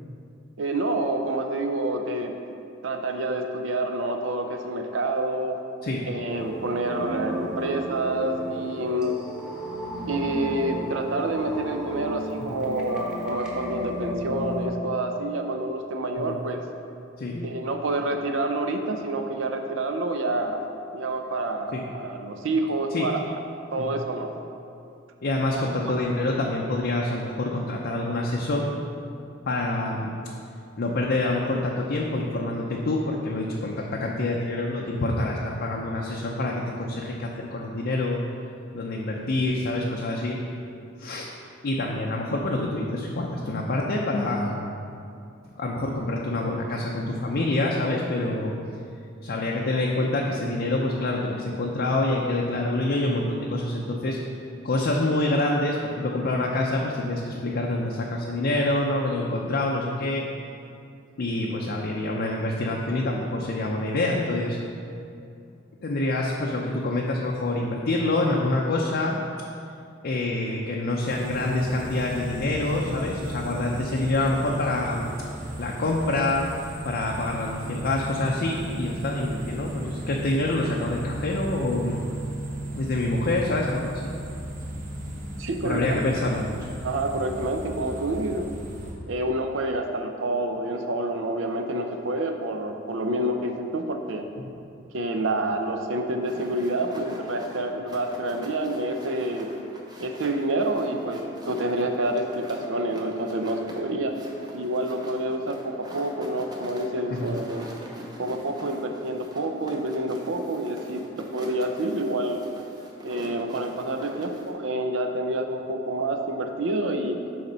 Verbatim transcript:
Eh, no, como te digo, te trataría de estudiar, ¿no? Todo lo que es el mercado, Sí, eh, poner empresas y, y tratar de meter el dinero así como en los fondos de pensiones, cosas así, ya cuando uno esté mayor, pues sí, eh, no poder retirarlo ahorita, sino que ya retirarlo ya, digamos, para sí, los hijos, para sí. todo eso, ¿no? Y además con tanto dinero también podrías a lo mejor contratar algún asesor para no perder a lo mejor tanto tiempo informándote tú, porque lo he dicho, con tanta cantidad de dinero no te importará estar pagando un asesor para que te aconseje qué hacer con el dinero, dónde invertir, ¿sabes? Cosas así. Y también a lo mejor, bueno, que tú dices, guardaste una parte para a lo mejor comprarte una buena casa con tu familia, ¿sabes? Pero o sea, habría que tener en cuenta que ese dinero, pues claro, tienes encontrado y hay que declararlo y un montón de cosas. Entonces, cosas muy grandes, por ejemplo, comprar una casa, pues tienes que explicar de dónde sacas ese dinero, no lo he encontrado, no sé qué, y pues abriría una investigación y tampoco sería buena idea. Entonces, tendrías, pues lo que tú comentas, a lo mejor invertirlo en alguna cosa, eh, que no sean grandes cantidades de dinero, ¿sabes? O sea, guardarte ese dinero a lo mejor para la compra, para pagar la luz y el gas, cosas así, y ya está, y ¿no? Pues es que este dinero lo saco del cajero o es de mi mujer, ¿sabes? Algo así. Sí, Pero habría que correctamente. pensarlo mucho. Ajá, correctamente, como tú dices, eh, uno puede gastarlo todo de un solo, ¿no? Obviamente no se puede por, por lo mismo que dices tú, porque que la, los entes de seguridad pues rastrear- rastrearían ese, ese dinero y pues tú tendrías que dar explicaciones, ¿no? Entonces no se podría. Igual lo podrías usar poco a poco, ¿no? Como dices, eh, poco a poco, invirtiendo poco, invirtiendo poco, y así te podrías ir. Igual eh, con el pasar del tiempo eh, ya tendrías un poco más invertido y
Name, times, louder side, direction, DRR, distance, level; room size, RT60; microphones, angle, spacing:
voice 1, 0.6-2.3 2.8-5.6 6.1-9.1 10.1-16.6 17.4-20.6 20.9-23.2 23.7-24.3 25.5-25.6 85.4-86.0 86.8-88.5 89.1-94.3 94.9-99.5 100.0-104.1 104.5-107.6 108.2-112.4 113.0-117.2, right 1 dB, 70° right, 5 dB, 0.6 m, -28 dB
sound 1, 6.3-14.7, equal, 5° right, 1.1 m, -33 dB
voice 2, 17.2-17.5 21.7-21.8 22.9-23.1 23.8-23.9 25.2-28.7 29.5-30.1 30.8-38.2 38.7-40.4 41.0-41.3 41.6-44.7 45.6-48.5 49.2-54.2 54.6-60.2 61.2-64.6 65.8-69.2 70.0-75.2 75.6-76.5 76.8-82.0 82.7-84.0 85.6-86.5 94.4-94.5 107.1-107.3, left 2 dB, 55° left, -1 dB, 0.5 m, -26 dB
sound 2, 71.1-88.9, right 1 dB, 45° right, 1.0 m, -36 dB
Shaking a box of things, 96.2-114.5, equal, 20° right, 0.8 m, -43 dB
6.5 x 4.3 x 5.5 m, 2.5 s
head